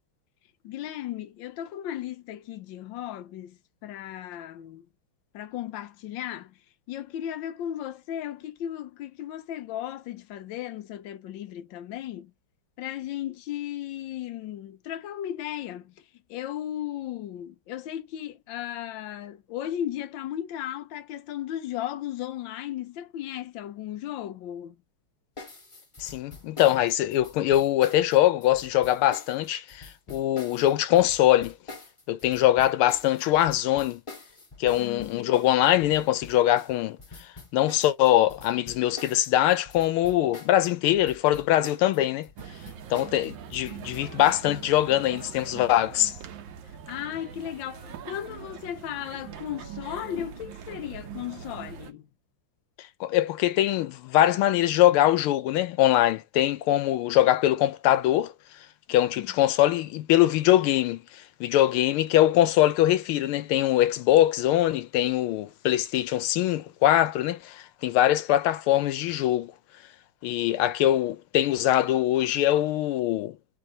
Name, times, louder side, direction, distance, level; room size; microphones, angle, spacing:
voice 1, 0.6-4.9 5.3-6.5 6.9-12.3 12.8-15.9 16.3-24.8 34.8-35.3 46.9-52.1 59.2-59.3, left 11 dB, 70° left, 1.4 m, -35 dB
sound 1, 25.4-40.7 40.9-44.5, left 3 dB, 30° left, 0.6 m, -45 dB
voice 2, 26.0-31.5 32.1-34.0 34.6-42.3 42.9-46.1 52.8-58.3 58.9-69.5 70.2-73.4, left 13 dB, 90° left, 1.5 m, -23 dB
sound 2, 42.3-51.9, right 8 dB, 70° right, 1.4 m, -42 dB
3.7 x 3.5 x 3.9 m
omnidirectional pair, 2.3 m